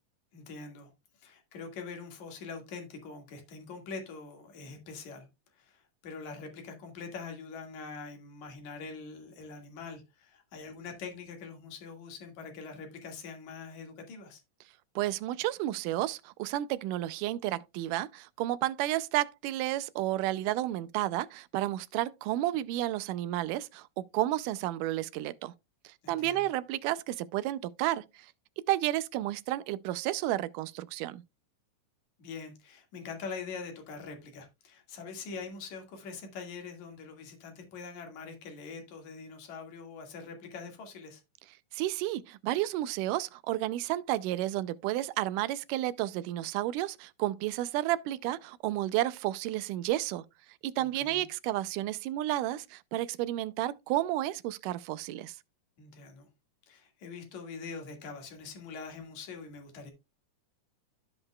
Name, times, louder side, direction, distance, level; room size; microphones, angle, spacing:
voice 1, 0.3-0.9 1.2-5.3 5.5-14.4 26.0-26.5 32.2-41.2 50.8-51.2 55.8-56.3 56.7-59.9, left 5 dB, 60° left, 3.2 m, -44 dB
voice 2, 15.0-25.5 25.8-28.1 28.7-31.2 41.7-50.2 50.6-55.4, right 15 dB, 80° right, 2.1 m, -31 dB
14.5 x 5.4 x 2.3 m
omnidirectional pair, 3.8 m